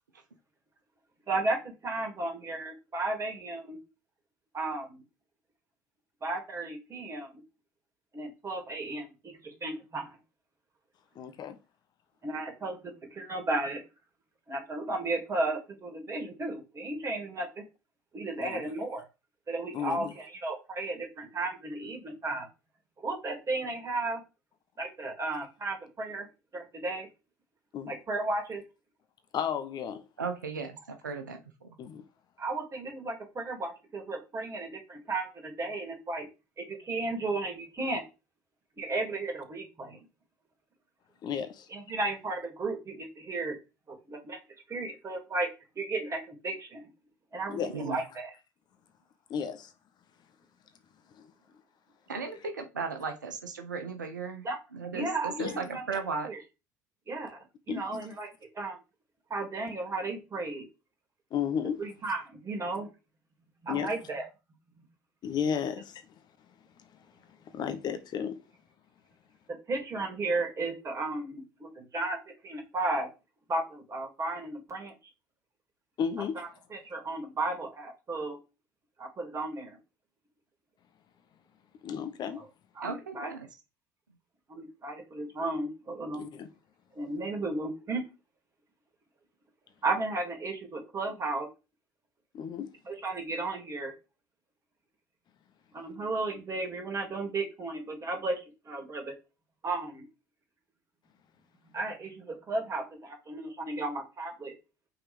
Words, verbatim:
So I got the times on here: five a.m., um, five thirty p.m., and then twelve a.m. Eastern Standard Time. Okay. And I had told Sister Carol about it, and I said we're gonna be a uh, sister division too. We ain't changing nothing. We just mm-hmm. added more so that we mm-hmm. all can, you know, pray at different times in the evening time. What's that thing they have, like the um, times of prayer throughout the day, mm-hmm. like prayer watches? Oh yeah. Okay, yes, I've heard of that before. Mm-hmm. I would think this is like a prayer watch because we're praying at different times of the day, and it's like if you can join and you can't, you're able to hear the replay. Yes. And if you're not even part of the group, you get to hear the message. Period. So it's like you're getting that conviction. And I really yeah. like that. Yes. I didn't think about it like that, Sister Brittany, but you're, this, yeah, this is like a prayer watch. Yeah. You know, and like um, how Daniel, how they prayed mm-hmm. three times, you know. I yeah. like that. Yes. I like that too. The picture on here is the, um, with the John fifteen and five, about the uh, vine and the branch. Mm-hmm. I found the picture on the Bible app, so I put it on there. Okay. So I'm okay, excited. Nice. I'm excited for this room. Okay. And maybe we will. I've been having issues with Clubhouse. Mm-hmm. I'm trying to get on here. Um, hello, Xavier. We're not doing Bitcoin, but God bless you, uh, brother. Um, I had issues with Clubhouse this afternoon trying to get on my tablet.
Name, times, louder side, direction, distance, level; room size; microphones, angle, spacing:
voice 1, 1.3-3.8 4.5-5.0 6.2-7.4 8.1-10.2 12.2-13.8 14.5-17.6 18.1-19.0 19.5-22.5 23.0-24.2 24.8-26.3 26.5-27.1 27.9-28.6 32.4-36.3 36.6-38.0 38.8-40.0 41.7-43.6 43.9-44.4 44.7-45.5 45.7-46.9 47.3-48.3 54.4-54.6 54.9-56.4 57.1-58.3 58.5-58.8 59.3-60.7 61.8-62.9 63.6-64.3 64.8-64.9 69.7-72.2 72.4-73.1 73.5-74.9 76.2-78.4 79.0-79.8 82.3-82.4 82.8-83.3 84.5-86.2 86.9-88.0 89.8-91.5 92.9-93.9 95.7-99.1 99.6-100.0 101.7-104.5, right 2 dB, 30° right, 3.2 m, -34 dB
voice 2, 11.1-11.6 18.4-18.6 19.7-20.1 27.7-27.9 29.3-30.0 31.8-32.0 41.2-41.7 47.5-47.7 49.3-49.7 51.2-51.3 55.4-55.6 57.7-58.1 61.3-61.8 63.7-63.9 65.2-66.0 66.8-66.9 67.4-68.4 76.0-76.4 81.8-82.4 86.1-86.5 92.3-92.7, left 7 dB, 45° left, 1.1 m, -33 dB
voice 3, 30.2-31.7 47.7-48.0 52.1-54.5 54.7-56.3 82.8-83.5, right 4 dB, 90° right, 0.9 m, -36 dB
5.8 x 4.2 x 5.3 m
hypercardioid pair, 65°, 10 cm